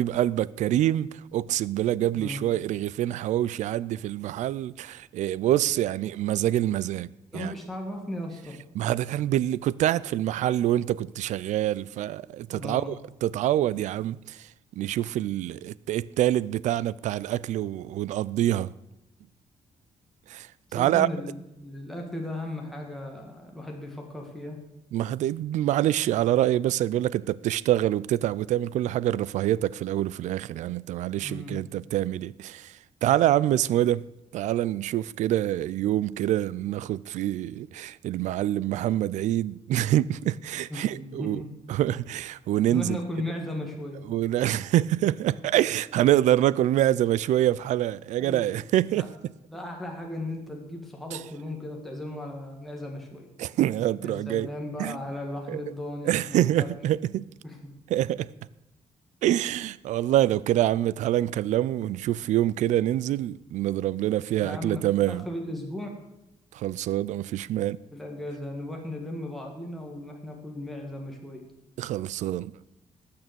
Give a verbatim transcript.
قلبك كريم، اقسم بالله جاب لي مم. شويه رغيفين حواوشي عندي في المحل. إيه، بص يعني مزاج المزاج طب يعني. مش تعرفني يا اسطى؟ ما ده كان بال... كنت قاعد في المحل وانت كنت شغال، اه. فتتعود تتعود يا عم. نشوف ال... الت- التالت بتاعنا بتاع الاكل و... ونقضيها. تعالى تصدق يا ان عم. ال- الاكل ده اهم حاجه الواحد بيفكر فيها. ما هت... معلش على رأيي، بس بيقول لك انت بتشتغل وبتتعب وتعمل كل حاجة لرفاهيتك في الاول وفي الاخر، يعني انت معلش كده مم. انت بتعمل ايه؟ تعالى يا عم اسمه ايه ده. تعالى نشوف كده يوم كده ناخد فيه المعلم محمد عيد و... نروح وننزل ناكل كده. معزه مشويه. ون... هنقدر ناكل معزة مشوية في حلقة يا جدع؟ مم. لا ده احلى حاجه ان انت تجيب صحابك كلهم كده وتعزمهم على معزه مشويه. يا هتروح جاي. سلام بقى على اللحم الضاني والفخذ. والله لو كده يا عم تعالى نكلمه ونشوف يوم كده ننزل نضرب لنا يا فيها أكلة عم اخر تمام. الاسبوع خلصانة مفيش مان. في الاجازه نروح نلم بعضينا ونروح ناكل معزه مشويه. خلصان.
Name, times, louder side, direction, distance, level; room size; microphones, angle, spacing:
voice 1, 0.0-7.5 8.7-13.0 13.2-14.5 14.8-18.7 20.3-21.1 24.9-34.1 34.3-41.4 41.7-43.0 44.1-49.1 51.1-51.2 53.4-54.5 54.8-55.0 55.5-55.6 56.0-57.2 57.9-58.3 59.2-65.2 66.5-67.8 71.8-72.5, right 13 dB, 85° right, 0.4 m, -26 dB
voice 2, 7.3-8.6 12.5-12.9 20.7-24.6 31.2-31.6 40.7-41.5 42.7-44.0 48.2-48.4 48.9-49.1 49.5-53.3 54.0-56.7 57.4-57.7 64.4-65.9 67.9-71.5, left 1 dB, ahead, 1.8 m, -36 dB
18.5 x 6.7 x 7.0 m
cardioid pair, 175°, 12 cm